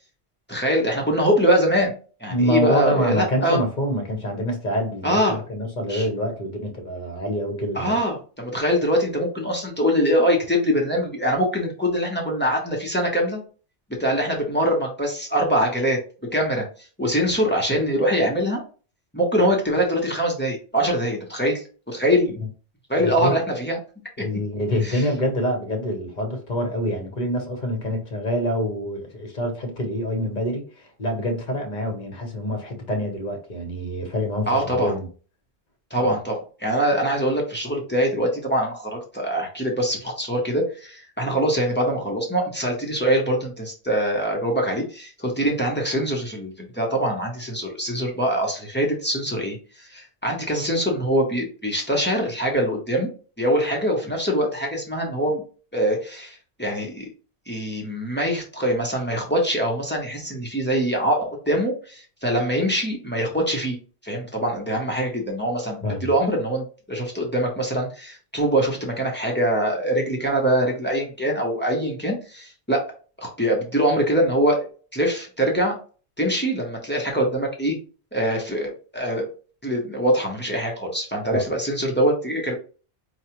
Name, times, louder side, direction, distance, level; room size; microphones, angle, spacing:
voice 1, 0.5-3.6 5.0-5.4 5.9-6.1 7.7-13.4 14.0-16.0 16.3-16.7 17.0-18.6 19.1-22.4 22.9-23.8 24.8-25.1 34.5-34.9 35.9-53.1 53.4-55.4 55.7-57.1 57.5-63.8 64.0-72.8 73.2-75.8 76.2-77.8 78.1-79.2 79.6-82.5, equal, 10° left, 0.9 m, -23 dB
voice 2, 2.3-8.0 22.4-22.5 23.0-23.4 24.2-35.1 36.0-36.1 65.8-66.1 81.3-81.4, equal, 45° left, 1.0 m, -26 dB
4.7 x 2.3 x 2.9 m
omnidirectional pair, 1.2 m